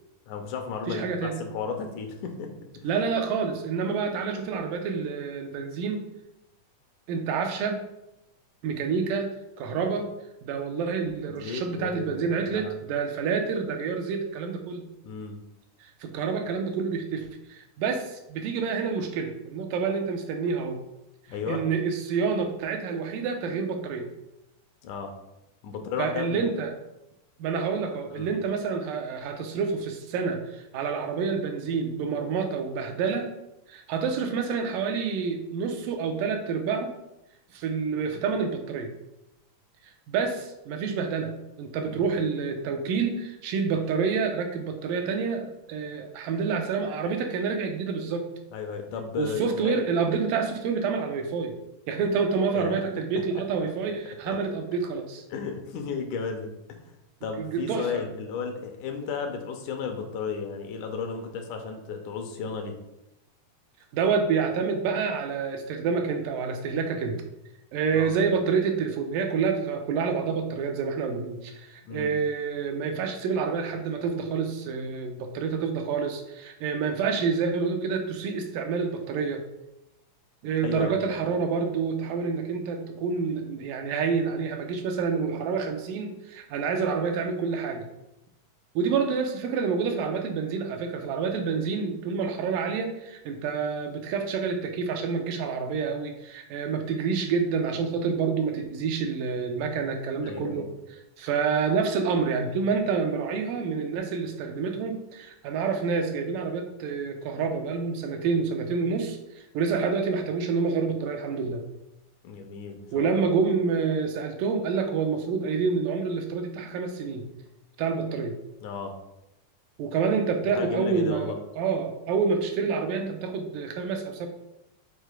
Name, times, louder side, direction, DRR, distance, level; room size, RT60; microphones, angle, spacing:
voice 1, 0.3-2.5 2.8-2.9 11.3-12.7 15.0-15.4 21.3-21.6 24.8-25.1 25.6-26.4 28.2-28.3 41.8-42.1 48.5-49.7 52.5-52.7 53.1-53.4 54.3-54.4 55.3-56.8 57.2-62.7 67.9-68.1 71.8-72.1 80.6-81.2 100.2-100.7 112.2-113.3 118.6-118.9 120.4-121.4, left 5 dB, 75° left, 4 dB, 2.1 m, -34 dB
voice 2, 0.9-1.4 2.8-6.1 7.1-7.8 8.6-9.3 9.6-10.1 10.4-14.9 15.8-20.8 21.5-24.1 26.0-26.7 27.4-33.3 33.7-36.9 37.5-38.9 40.1-41.3 41.6-48.3 49.2-51.6 51.9-55.2 57.4-58.0 63.9-67.2 67.7-79.4 80.4-87.9 88.8-100.7 101.2-111.6 112.9-117.3 117.8-118.4 119.8-124.3, right 5 dB, 90° right, 4 dB, 2.5 m, -28 dB
8.1 x 6.1 x 2.3 m, 0.89 s
omnidirectional pair, 3.8 m